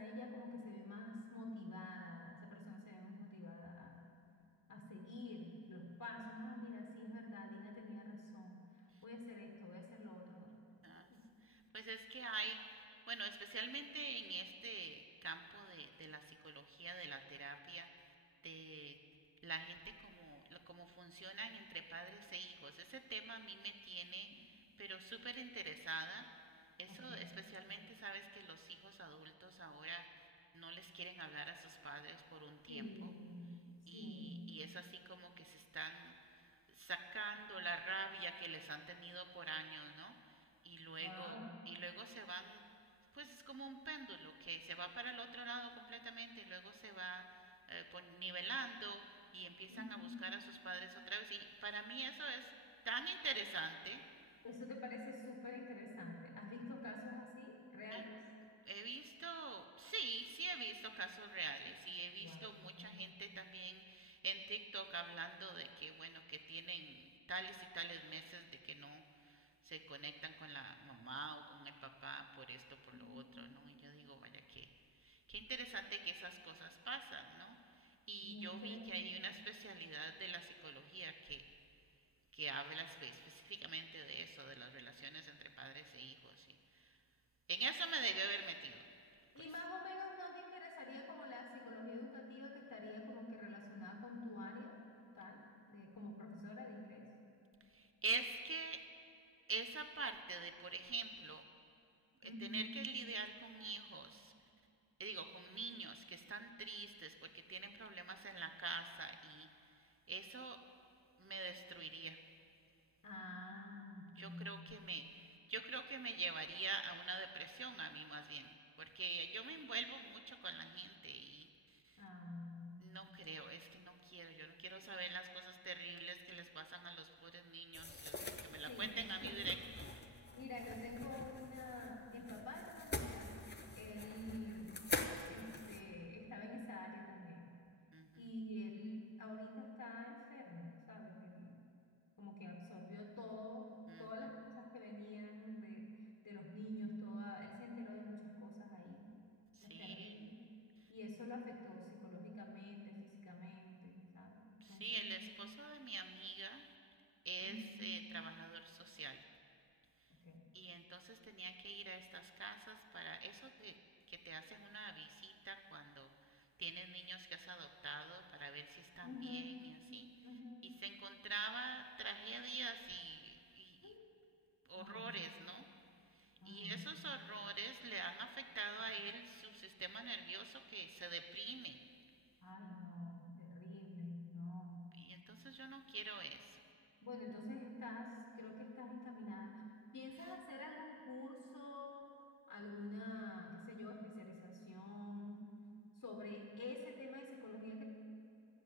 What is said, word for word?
ella como que se ve más motivada, esa persona se ve más motivada a, a seguir los pasos. Ah, mira, sí es verdad, Lina tenía razón, voy a hacer esto, voy a hacer lo otro. Pues es que hay, bueno, especialmente en este campo de, de la psicología, de la terapia, de la gente como, como funcionan entre padres e hijos. Ese tema a mí me tiene, pero súper interesada. Eso okay. Especialmente sabes que los hijos adultos ahora no les quieren hablar a sus padres por un tiempo. Sí. Y, y es así como que se están sacando la rabia que les han tenido por años, ¿no? Y luego, ah. y luego se van, pues es como un péndulo que se va para el otro lado completamente y luego se va eh, pues, nivelando y empiezan a buscar a sus padres otra vez. Y para mí eso es tan interesante. ¿Eso te parece súper interesante? ¿Has visto casos así, reales? He visto, sí, sí he visto casos reales y he visto wow. mucha gente también en TikTok hablando de que, bueno, que tienen tales y tales meses de que no se conectan con la mamá o con el papá por esto, por lo otro, ¿no? Y yo digo, vaya, que qué interesante que esas cosas pasan, ¿no? Y yo vi que hay una especialidad de la psicología que, que habla específicamente de eso, de las relaciones entre padres e hijos, y en eso me debió haber metido. Pues. Y más o menos no te interesaría como la psicología educativa, que estaría como que relacionada con tu área, tal, de, como profesora de inglés. Es que esa parte de, por ejemplo, tener que lidiar con hijos, digo, con niños que están tristes porque tienen problemas en la casa, y eso me destruiría. Ah. Yo creo que me, yo creo que me llevaría a una depresión a mí más bien, porque yo me envuelvo mucho con la gente y ah. no creo, es que no quiero, yo no quiero saber las cosas terribles que les pasan a los pobres niños, que, que me la sí. cuenten a mí directo. Mira, yo tengo una, mi papá, él este, estaba en esa área también, uh-huh. y él ahorita está enfermo, ¿sabes? Como que absorbió todo, uh-huh. todas las cosas que venían de, de los niños, toda, él se enteró de muchas cosas ahí. Sí. Y eso lo afectó psicológicamente, físicamente, ¿sabes? Sí, el esposo de mi amiga es eh, trabajador social. Okay. Y entonces tenía que ir a estas casas para eso de, que te hacen una visita cuando tienes niños que has adoptado para ver si están uh-huh. bien y así. Uh-huh. Y se encontraba tragedias y, y horrores, ¿no? Y esos horrores le han afectado a él su sistema nervioso, que se deprime. Ay, no, terrible, no. Y entonces yo no quiero eso. Bueno, entonces estás, creo que estás encaminada. ¿Piensas hacer algún curso, alguna, qué sé yo, especialización sobre ese tema de psicología que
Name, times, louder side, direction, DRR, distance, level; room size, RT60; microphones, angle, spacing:
voice 1, 0.0-4.1 4.7-10.5 11.1-11.2 26.9-27.3 32.7-33.6 33.9-34.4 41.0-41.5 49.7-50.2 54.4-58.2 62.2-63.1 73.1-73.5 78.2-79.1 89.3-94.7 95.1-97.1 102.2-102.7 113.0-114.8 122.0-123.1 128.7-128.9 129.2-129.3 130.3-133.4 133.7-134.8 135.3-137.5 138.2-141.6 142.2-143.7 144.0-149.1 149.6-150.3 150.9-154.4 154.7-155.1 157.4-157.8 160.2-160.4 169.0-169.6 170.2-170.7 173.8-174.1 174.8-175.2 176.4-177.0 182.4-185.1 187.0-189.6 189.9-192.1 192.5-195.4 195.9-197.8, left 2 dB, 40° left, 1 dB, 1.5 m, -49 dB
voice 2, 11.4-12.6 13.1-17.9 18.4-19.0 19.4-24.3 24.8-26.3 26.8-30.0 30.5-32.8 33.9-36.1 36.8-40.1 40.6-42.6 43.1-49.0 49.3-52.5 52.8-54.0 57.9-58.0 58.7-74.7 75.0-77.6 77.8-81.4 82.3-86.5 87.5-88.8 89.4-89.5 97.7-98.8 99.5-101.4 102.2-104.3 105.0-109.5 110.1-110.6 111.2-112.2 114.2-118.5 118.8-121.5 121.8-122.0 122.8-130.0 137.9-138.1 143.9-144.0 149.6-150.1 154.6-156.6 157.2-159.2 160.5-163.7 164.1-170.1 170.6-173.9 174.7-175.6 176.4-181.8 185.0-186.5, right 3 dB, 30° right, 8 dB, 0.9 m, -47 dB
sound 1, 127.7-135.8, left 2 dB, 20° left, 0.8 m, -46 dB
13.5 x 7.5 x 9.6 m, 2.6 s
wide cardioid pair, 105°, 47 cm